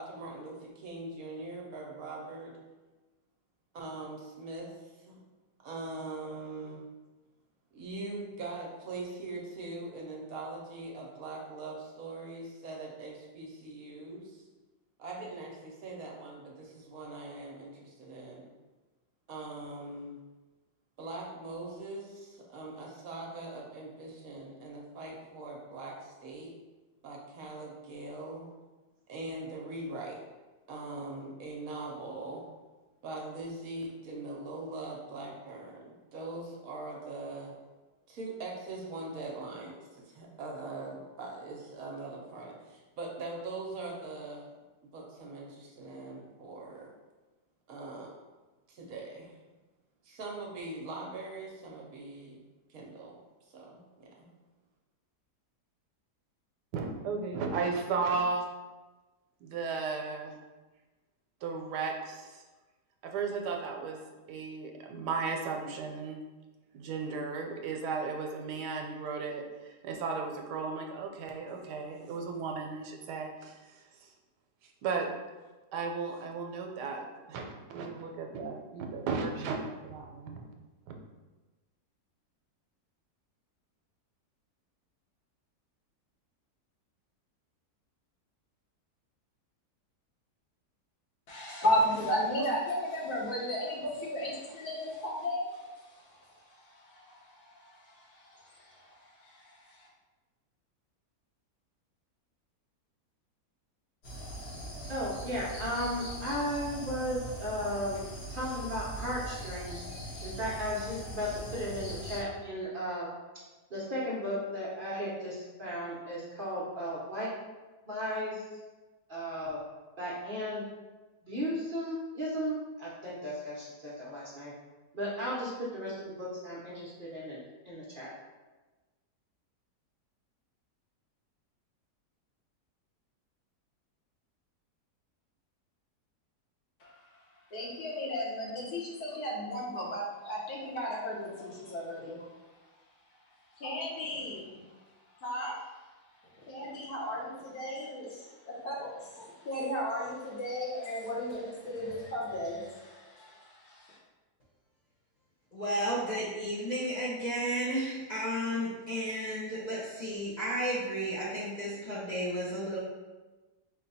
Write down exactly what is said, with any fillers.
Doctor Martin Luther King Junior by Robert um, Smith. Um, you got a place here too, an anthology of Black love stories set at H B C Us. I didn't actually say that one, but this is one I am interested in. Um, Black Moses, um, a saga of ambition and the fight for a Black state by Caleb Gale, and The Rewrite, um, a novel by Lizzie DeMilola Blackburn. Those are the two X's, one deadline. Uh, uh, is another part, but that, those are the books I'm interested in for uh, today. Some will be libraries, some will be Kindle, so yeah. Okay, I saw the the Rex. At first I thought that was a, my assumption, gender, is that it was a man who wrote it. And I thought it was a girl. I'm like, okay, okay. It was a woman, I should say. But I will I will note that. Let me look at that. the version for that one. Um, Anita, I can't remember, were there any books you were interested in this holiday? Oh, yeah, um, I was, uh, talking about heartstrings. In fact, I was just about to put it in the chat, and, uh, the second book that I had just found is called, uh, White Lies, uh, by Anne Buisson. I think that's how she says her last name. But I'll just put the rest of the books that I'm interested in in, in the chat. Thank you, Anita. Letitia said we have one book. I, I think we might have heard Letitia's already. Candy, huh? Candy, how are you today? Candy, how are you today? And what are you interested in this pub day? Well, good evening again. Um, and let's see, I agree. I think this pub day was a little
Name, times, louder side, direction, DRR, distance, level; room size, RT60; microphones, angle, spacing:
voice 1, 0.0-2.6 3.7-5.2 5.6-6.8 7.7-14.4 15.0-18.5 19.3-20.2 21.0-26.5 27.0-28.5 29.1-30.2 30.7-32.4 33.0-37.5 38.1-44.5 44.9-46.9 47.7-48.1 48.7-49.4 50.0-52.4 52.7-54.3, right 2 dB, 65° right, -2 dB, 1.1 m, -42 dB
voice 2, 56.7-58.4 59.4-60.4 61.4-62.4 63.0-64.0 64.3-66.2 66.7-73.6 74.8-75.1 75.7-80.4, right 4 dB, 85° right, 2 dB, 1.2 m, -35 dB
voice 3, 91.3-99.9 136.8-137.0 137.5-142.3 143.6-144.5 145.2-145.6 146.5-154.0, equal, 70° left, -4 dB, 1.4 m, -35 dB
sound 1, 104.0-112.2, right 1 dB, 85° left, 2.1 m, -41 dB
voice 4, 104.9-108.0 108.3-109.8 110.2-113.1 113.7-117.3 117.9-118.6 119.1-119.6 120.0-120.6 121.2-124.5 124.9-128.1, equal, 45° right, -7 dB, 0.7 m, -35 dB
voice 5, 155.5-162.8, equal, 40° left, -8 dB, 0.7 m, -33 dB
4.3 x 2.2 x 4.0 m, 1.2 s
omnidirectional pair, 1.7 m